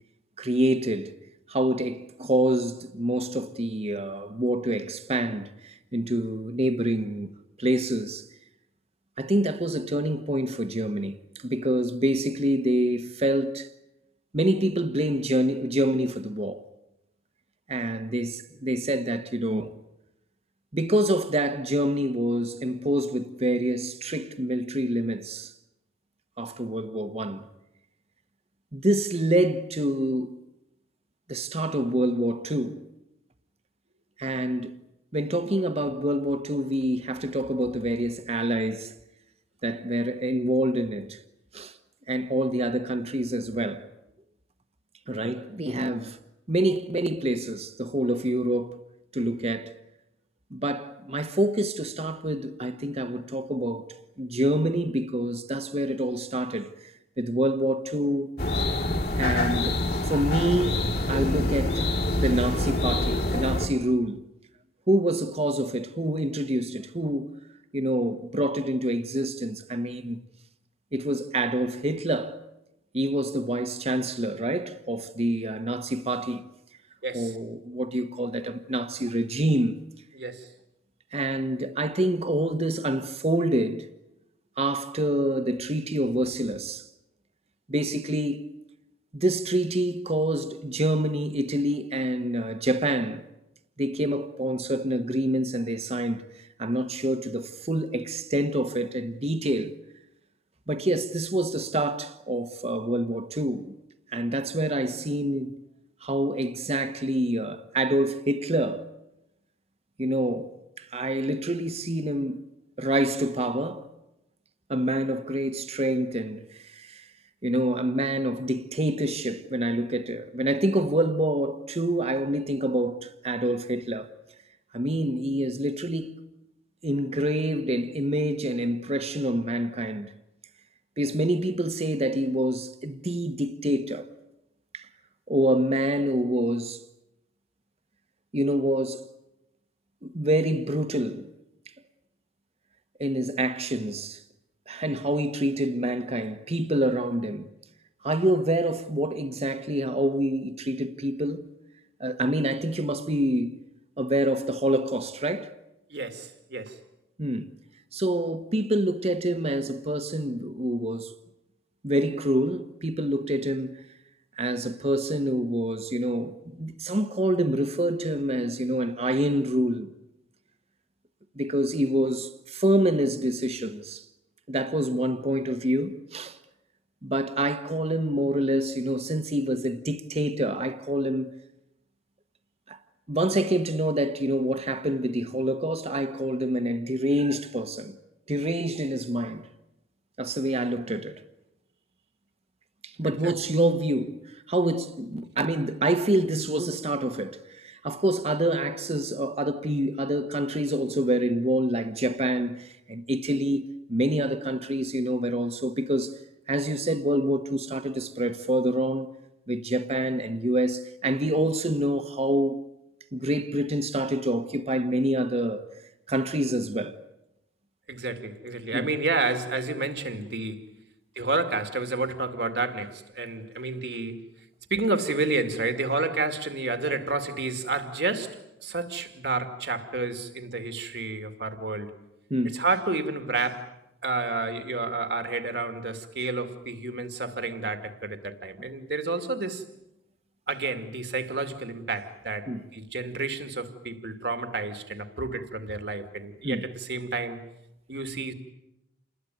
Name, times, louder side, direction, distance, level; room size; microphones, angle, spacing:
voice 1, 0.4-1.2 1.5-7.3 7.6-8.2 9.2-11.2 11.4-13.7 14.3-16.6 17.7-19.7 20.7-25.5 26.4-27.5 28.7-30.4 31.3-32.8 34.2-34.8 35.1-38.9 39.6-41.2 41.5-41.7 42.1-43.9 45.1-46.2 46.5-48.8 49.1-49.7 50.5-53.9 54.2-56.7 57.2-58.3 59.2-59.8 60.0-61.8 62.2-64.2 64.9-67.3 67.7-70.2 70.9-72.4 72.9-76.5 77.1-79.7 81.1-83.9 84.6-86.8 87.7-88.5 89.1-93.3 93.8-99.8 100.7-103.7 104.1-105.5 106.0-108.9 110.0-112.4 112.8-113.9 114.7-117.1 117.4-124.1 124.7-126.2 126.8-130.1 131.0-134.1 134.7-134.9 135.3-136.8 138.3-139.1 140.0-141.3 143.0-144.2 144.7-147.5 148.0-151.5 152.0-153.6 154.0-155.5 157.2-157.5 157.9-161.1 161.8-163.8 164.4-169.9 171.3-174.0 174.5-176.4 177.0-181.3 182.7-182.8 183.1-187.9 188.3-189.5 190.2-191.2 192.8-194.2 194.5-206.2 206.5-209.1 209.5-212.6 213.1-215.6 216.1-217.0 218.7-218.9 232.3-232.6 242.5-242.6 246.4-246.6, right 1 dB, 35° right, 1.3 m, -27 dB
sound 1, 58.4-63.7, left 1 dB, 55° left, 3.3 m, -26 dB
voice 2, 77.0-77.4 80.1-80.5 155.9-156.8 193.2-193.3 217.9-220.7 221.2-224.3 224.7-232.0 232.5-233.7 234.0-239.6 240.5-247.4 247.9-248.3, right 3 dB, 65° right, 2.3 m, -30 dB
28.5 x 20.5 x 9.4 m
head